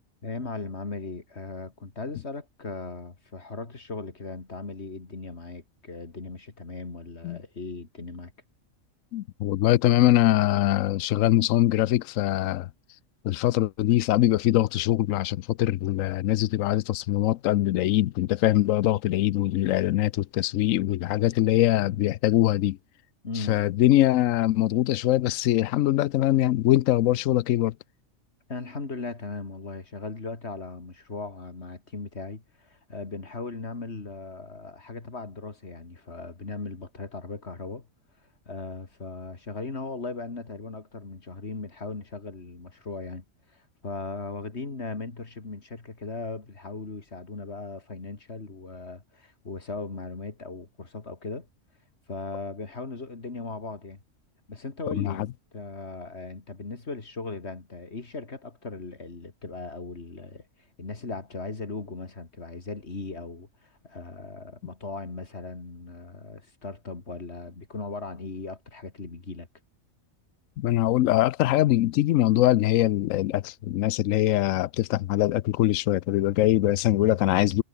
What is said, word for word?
ايه يا معلم، عامل ايه؟ آه كنت عايز اسالك آه في حوارات الشغل كده. انت عامل ايه؟ إيه الدنيا معاك؟ آه الدنيا ماشيه تمام ولا ايه الدنيا معاك؟ والله تمام. انا شغال مصمم جرافيك، ف الفترة دي ساعات بيبقى في ضغط شغل عشان خاطر الناس بتبقى عايزة تصميمات قبل العيد. انت فاهم بقى ضغط العيد والاعلانات والتسويق والحاجات اللي هي بيحتاجوها دي. امم فالدنيا مضغوطة شوية، بس الحمد لله تمام يعني. وانت اخبار شغلك ايه برضه؟ انا الحمد لله تمام والله. شغال دلوقتي على مشروع مع التيم بتاعي. آه بنحاول نعمل آه حاجه تبع الدراسه يعني، فبنعمل بطاريات عربيه كهرباء. آه فشغالين اهو والله، بقالنا تقريبا اكتر من شهرين بنحاول نشغل المشروع يعني. فواخدين منتورشيب من شركة كده، بيحاولوا يساعدونا بقى فاينانشال و... وسواء معلومات او كورسات او كده. فبنحاول نزق الدنيا مع بعض يعني. بس انت قول طب ما لي حد. انت، انت بالنسبة للشغل ده، انت ايه الشركات اكتر ال- اللي بتبقى او ال... الناس اللي بتبقى عايزة لوجو مثلا بتبقى عايزاه لايه؟ او آه، مطاعم مثلا، آه، ستارت اب، ولا بيكونوا عبارة عن ايه؟ ايه اكتر الحاجات اللي بيجيلك؟ انا هقول اكتر حاجة بتيجي موضوع اللي هي ال- الاكل. الناس اللي هي بتفتح محلات اكل كل شوية، فبيبقى جاي مثلا يقول لك انا عايز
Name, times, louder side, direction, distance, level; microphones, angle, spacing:
voice 1, 0.2-8.3 23.2-23.6 28.5-37.9 38.5-43.2 43.5-51.5 52.1-54.0 54.5-60.4 60.8-69.5, left 3 dB, 50° left, 2.9 m, -38 dB
voice 2, 9.1-12.7 13.2-22.8 23.5-27.7 55.0-55.1 70.6-77.6, left 14 dB, 80° left, 1.0 m, -23 dB
omnidirectional pair, 1.4 m